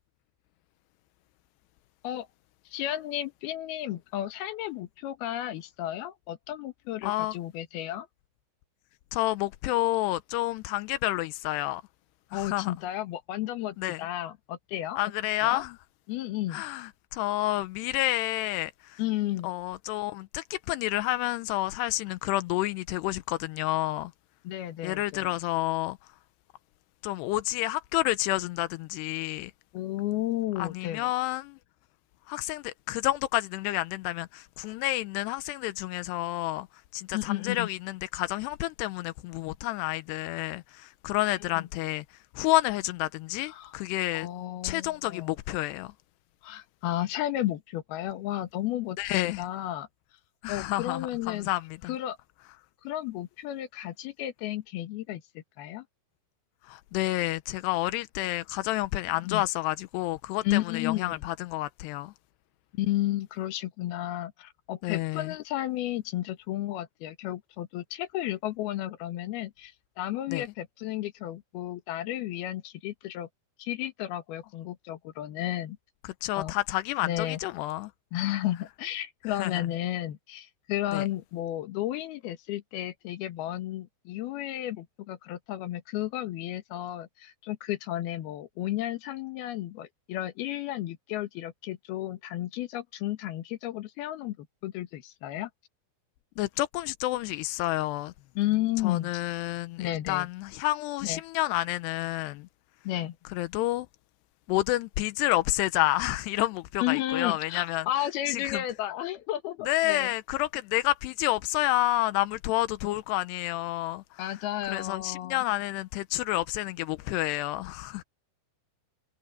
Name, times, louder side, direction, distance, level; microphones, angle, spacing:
voice 1, 2.7-8.1 12.3-15.0 15.4-15.6 16.1-16.6 19.0-19.5 24.4-25.3 29.7-31.1 37.1-37.7 41.6-41.7 43.4-43.7 44.1-45.4 46.4-49.9 50.5-51.5 51.9-52.2 52.8-55.9 59.3-59.4 60.4-61.3 62.7-73.3 73.6-75.8 76.4-76.5 77.0-77.4 78.1-95.5 98.4-99.2 99.8-100.3 101.0-101.2 102.8-103.2 106.8-110.1 114.2-115.4, left 14 dB, 70° left, 3.3 m, -33 dB
voice 2, 7.0-7.4 9.1-11.8 12.3-12.7 13.8-14.1 15.0-15.8 16.5-19.0 19.4-24.1 24.8-26.0 27.0-29.5 30.6-31.6 32.3-36.7 36.9-42.0 42.3-44.3 44.6-45.9 49.0-49.5 50.4-51.9 56.6-62.1 64.8-65.3 70.3-70.4 76.0-77.9 79.4-79.6 80.9-81.0 96.4-98.1 98.8-102.5 103.3-103.9 104.5-107.9 108.3-108.6 109.6-114.2 114.7-118.0, left 17 dB, 90° left, 2.8 m, -29 dB
omnidirectional pair, 4.8 m